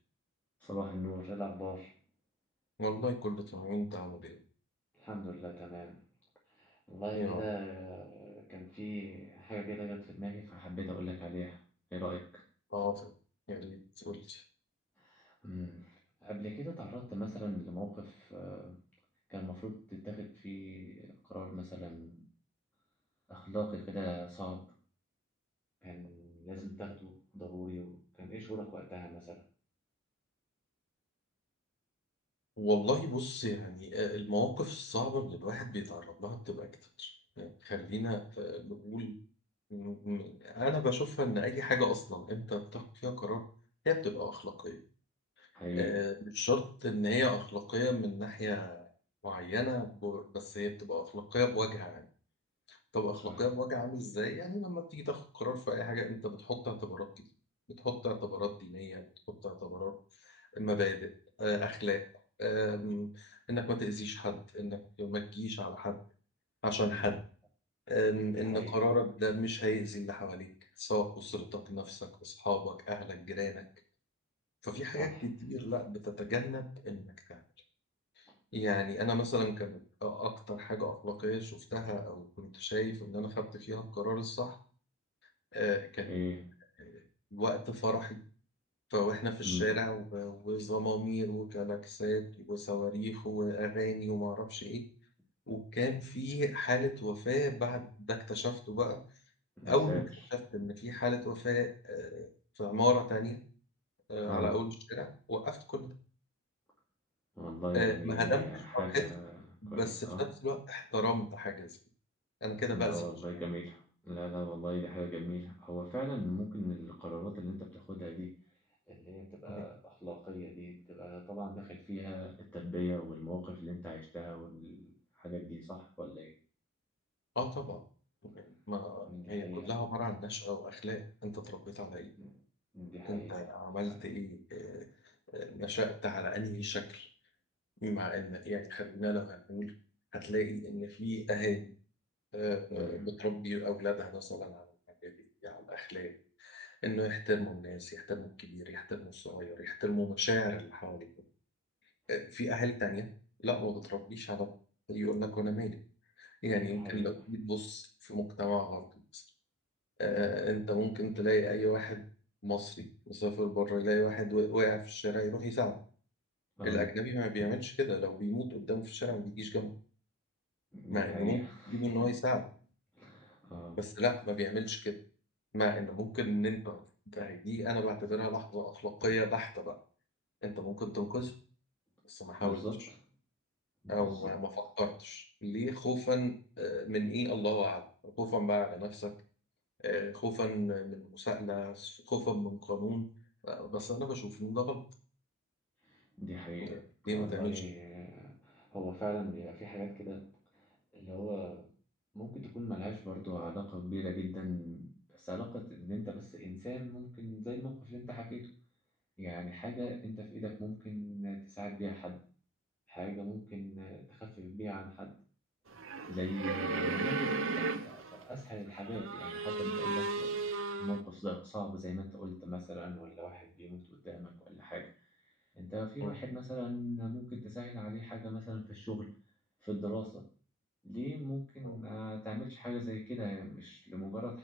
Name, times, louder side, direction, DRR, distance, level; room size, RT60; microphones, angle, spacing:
voice 1, 0.6-1.9 4.9-6.0 6.5-11.6 11.9-12.4 15.0-18.8 19.3-22.2 23.3-24.6 25.8-29.4 45.5-46.0 53.2-53.5 66.9-67.1 68.3-68.8 75.0-75.2 86.1-86.4 89.4-89.7 99.6-100.0 104.2-104.6 107.4-109.4 109.7-110.3 112.7-118.3 118.9-126.3 129.0-129.7 131.7-131.8 132.2-132.4 132.7-133.5 133.8-134.0 142.7-143.0 156.5-157.1 160.0-160.3 166.6-166.9 170.7-172.1 173.0-173.8 182.4-182.8 183.8-184.3 195.8-201.7 202.1-208.5 209.2-212.2 212.9-215.1 216.0-224.9 225.6-229.1 229.6-230.2 230.8-234.4, equal, 10° left, -4 dB, 2.2 m, -41 dB
voice 2, 2.8-4.4 7.1-7.4 12.7-13.1 13.5-14.4 32.6-36.7 37.0-39.1 39.7-43.4 43.8-44.8 45.8-48.9 49.2-52.0 52.7-57.1 57.8-59.0 59.4-59.9 60.5-61.1 61.4-62.0 62.4-65.9 66.6-67.2 67.9-70.5 70.8-73.6 74.6-77.4 78.5-84.5 85.5-86.3 86.8-87.0 87.3-88.2 88.9-94.8 95.5-99.0 99.6-100.0 100.5-102.3 102.6-103.4 104.1-105.9 107.7-109.1 109.6-111.7 112.4-113.0 119.5-119.7 127.3-127.8 128.3-132.1 133.0-134.8 135.3-137.1 137.8-139.7 140.1-141.7 142.3-144.6 145.0-145.1 145.4-146.1 146.4-151.1 152.1-153.1 153.4-154.5 154.9-155.8 156.2-158.8 159.1-159.2 160.0-162.0 162.4-165.8 166.6-169.7 170.9-171.4 171.7-172.4 173.8-175.0 175.5-176.8 177.1-179.8 180.4-181.3 182.1-182.6 183.9-189.1 189.8-193.0 193.4-194.8 196.6-196.8 197.1-197.5 226.0-226.1 231.6-231.8, left 1 dB, 55° left, 5 dB, 1.7 m, -34 dB
sound 1, 215.7-218.2 218.7-221.0, right 3 dB, 70° right, 1.1 m, -35 dB
9.7 x 5.8 x 6.6 m, 0.39 s
head